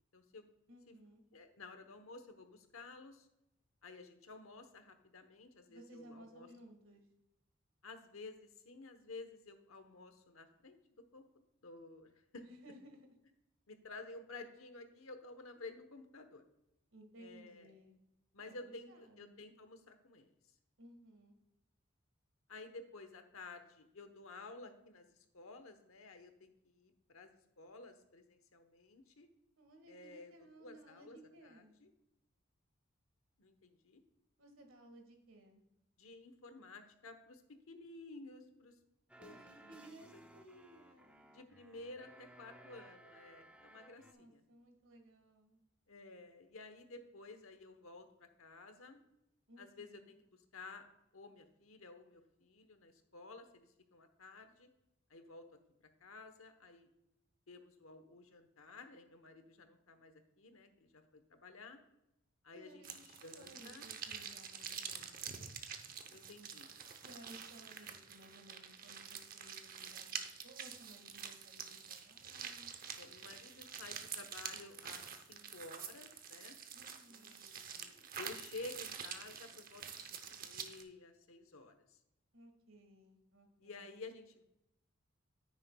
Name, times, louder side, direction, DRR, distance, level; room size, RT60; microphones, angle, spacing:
voice 1, 0.1-0.5 0.9-1.0 1.3-3.3 3.8-6.5 7.8-10.8 11.1-11.3 11.6-12.5 13.7-16.4 17.2-17.7 18.3-20.3 22.5-29.3 29.9-31.9 33.4-34.0 36.0-38.8 39.2-40.1 41.3-44.4 45.9-49.0 49.6-50.9 51.1-54.7 55.1-55.5 56.0-56.9 57.5-61.0 61.3-61.8 62.4-63.9 66.1-66.7 72.9-76.6 77.1-82.0 83.6-84.4, left 3 dB, 90° left, 8 dB, 1.0 m, -53 dB
voice 2, 0.7-1.2 5.7-7.0 12.4-13.1 16.9-18.0 18.4-19.4 20.8-21.4 29.6-31.8 34.4-35.6 39.2-41.2 43.8-45.6 49.5-50.1 62.5-63.0 63.4-65.3 67.0-72.7 76.7-77.4 82.3-83.9, right 1 dB, 80° right, 4 dB, 1.8 m, -59 dB
sound 1, 39.1-44.1, right 1 dB, 5° right, 0.5 m, -60 dB
sound 2, 62.8-80.8, right 7 dB, 40° right, 0.7 m, -47 dB
9.7 x 9.4 x 2.3 m, 0.87 s
head